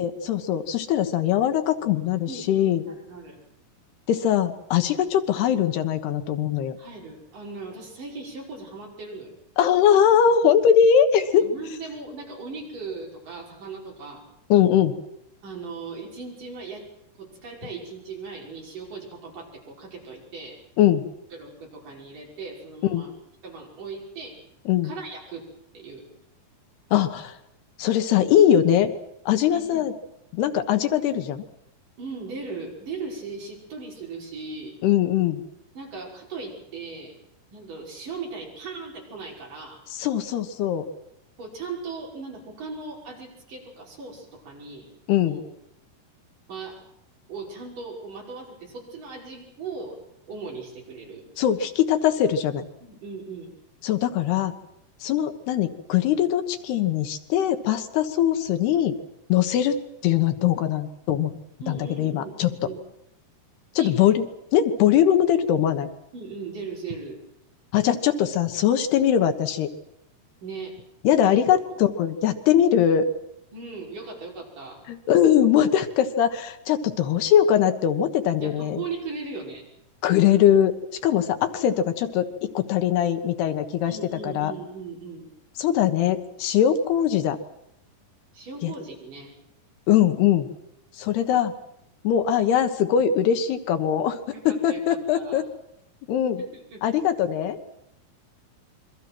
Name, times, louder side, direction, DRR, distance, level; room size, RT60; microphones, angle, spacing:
voice 1, 0.0-2.8 4.1-6.8 9.6-11.5 14.5-14.9 20.8-21.0 22.9-23.0 24.7-24.9 26.9-27.3 27.8-28.9 29.3-29.9 30.3-31.4 34.8-35.4 40.0-40.9 45.1-45.4 51.4-52.6 53.8-54.5 55.0-58.9 59.3-61.3 61.7-62.5 63.8-64.3 64.5-65.9 67.7-69.7 71.0-73.1 74.9-78.8 80.0-80.7 81.0-84.0 84.2-84.5 85.6-87.4 88.6-88.7 89.9-90.5 91.0-91.5 92.0-94.2 94.4-95.4 96.1-96.4 96.8-97.6, left 9 dB, 80° left, 7 dB, 3.4 m, -21 dB
voice 2, 2.3-2.8 3.1-3.4 6.8-9.3 11.4-14.2 15.4-16.9 17.2-20.6 21.3-23.1 23.4-24.4 24.8-25.4 25.7-26.1 29.5-29.9 32.0-34.7 35.8-37.1 37.5-39.8 41.4-44.9 45.2-45.4 46.5-46.8 47.3-50.0 50.3-51.3 52.8-53.5 61.6-62.8 63.8-64.1 66.1-67.2 70.4-70.7 71.2-71.4 73.5-74.8 78.4-79.6 83.9-85.3 88.3-89.3 94.3-95.4 96.4-96.8, right 4 dB, 55° right, -2 dB, 7.1 m, -38 dB
27.0 x 23.0 x 6.2 m, 0.83 s
omnidirectional pair, 4.6 m